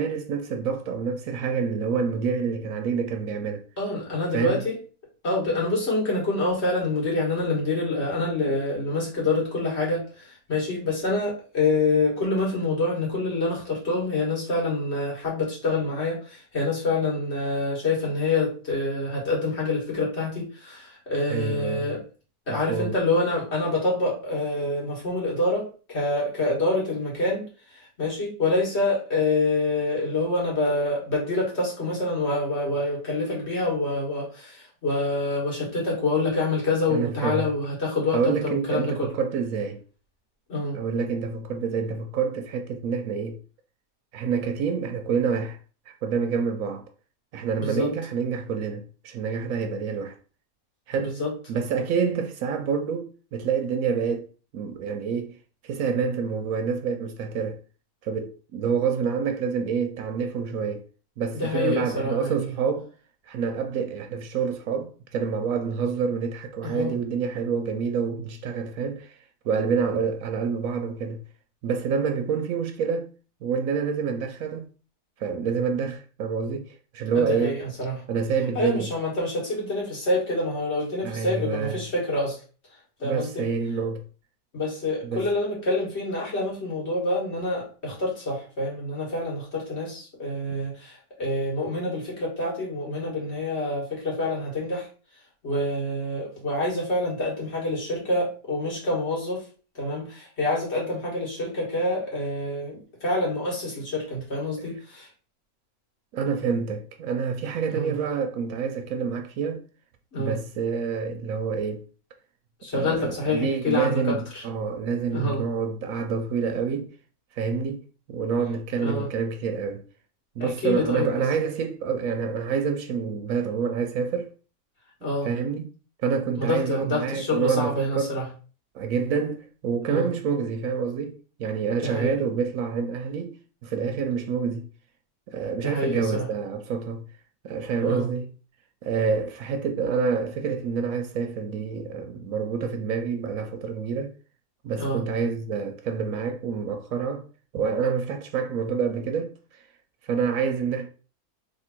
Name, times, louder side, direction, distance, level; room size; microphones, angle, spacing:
voice 1, 0.0-3.6 4.3-4.6 21.3-21.9 22.5-23.0 36.9-37.5 38.1-39.8 40.7-43.4 44.1-45.6 45.9-46.8 47.3-50.1 50.9-51.1 51.5-54.3 54.5-55.3 55.6-57.6 58.0-60.8 61.2-62.9 63.3-69.2 69.4-71.2 71.6-73.1 73.4-74.7 75.2-77.6 78.1-78.9 81.0-81.8 83.0-84.0 85.0-85.3 90.5-90.6 106.1-109.6 110.2-111.8 112.7-116.9 117.4-117.8 118.1-119.8 120.4-124.3 125.2-125.7 126.0-128.2 128.7-133.3 133.6-134.7 135.3-137.0 137.4-138.3 138.8-144.1 144.6-147.2 147.5-149.3 150.0-150.9, right 6 dB, 75° right, 1.0 m, -27 dB
voice 2, 3.8-4.8 5.2-22.0 22.5-27.4 27.7-39.1 40.5-40.8 47.6-47.9 50.9-51.3 61.3-62.5 66.6-66.9 77.1-78.0 78.6-82.4 83.0-83.4 84.5-94.9 95.4-99.4 99.8-105.1 107.7-108.0 110.1-110.4 112.6-114.4 115.1-115.4 118.8-119.1 120.4-121.1 125.0-125.3 126.4-128.3 129.9-130.1 131.8-132.1 135.6-136.3 137.8-138.1 144.8-145.0, left 2 dB, 45° left, 1.9 m, -27 dB
3.6 x 2.6 x 4.3 m
omnidirectional pair, 1.6 m